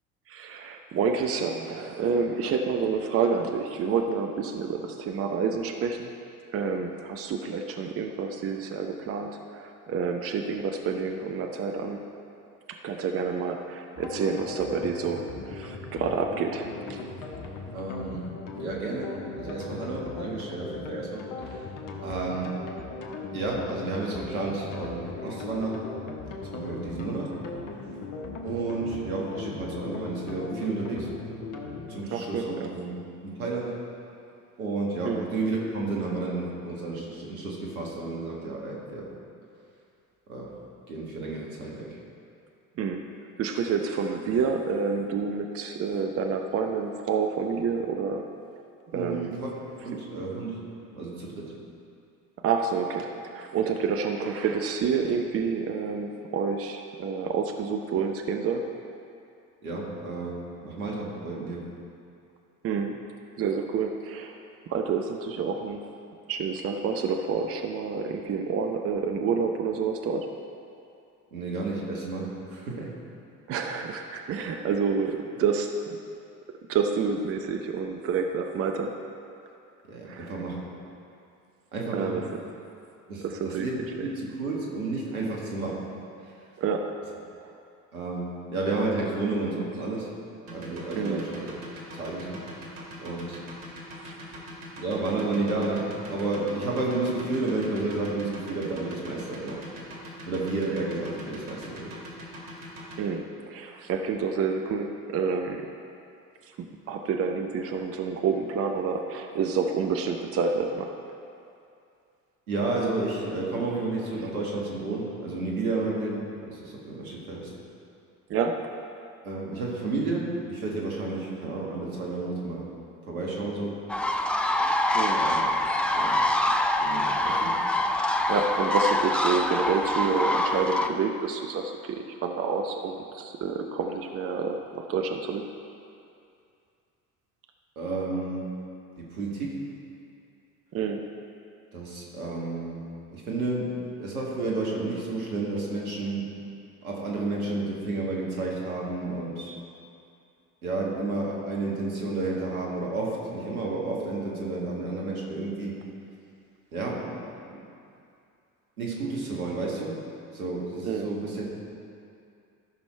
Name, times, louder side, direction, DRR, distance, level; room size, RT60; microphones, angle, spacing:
voice 1, 0.3-6.1 6.5-12.0 12.7-17.0 32.1-32.7 35.0-35.3 42.8-43.1 43.4-48.2 48.9-49.4 49.9-50.0 52.4-58.6 62.6-63.0 63.4-64.4 64.7-65.9 66.3-70.3 73.5-75.7 76.7-79.0 80.1-80.4 81.9-82.4 83.2-83.7 84.0-84.1 86.6-87.0 87.4-87.5 91.0-91.2 94.0-94.4 103.0-105.6 106.6-110.9 118.3-118.7 124.9-125.2 127.2-127.5 128.3-135.4 140.7-141.0 160.8-161.1, right 5 dB, 30° right, 4 dB, 0.7 m, -28 dB
sound 1, 14.0-32.0, left 4 dB, 45° left, 1.3 m, -38 dB
voice 2, 17.7-21.7 22.0-22.6 23.3-25.9 26.5-27.3 28.4-31.1 31.9-33.8 34.6-39.1 40.3-40.6 40.9-42.0 48.9-49.5 49.8-50.6 50.9-51.5 59.6-61.7 71.3-73.0 79.9-80.6 81.7-82.3 83.1-85.8 87.9-90.1 90.5-91.5 91.9-92.4 93.0-93.4 94.8-99.6 100.3-102.0 112.5-117.5 119.2-122.7 123.1-123.8 125.1-125.5 125.9-126.2 126.8-127.6 137.8-138.5 139.0-139.7 141.7-146.3 146.8-149.5 150.6-155.8 156.7-157.6 158.8-160.0 160.3-161.5, right 3 dB, 75° right, -3 dB, 1.9 m, -31 dB
sound 2, 90.5-103.1, left 1 dB, 55° right, 2.3 m, -42 dB
sound 3, 123.9-130.9, left 1 dB, 5° left, 0.3 m, -25 dB
14.0 x 6.2 x 4.3 m, 2.5 s
figure-of-eight pair, 60°, 43 cm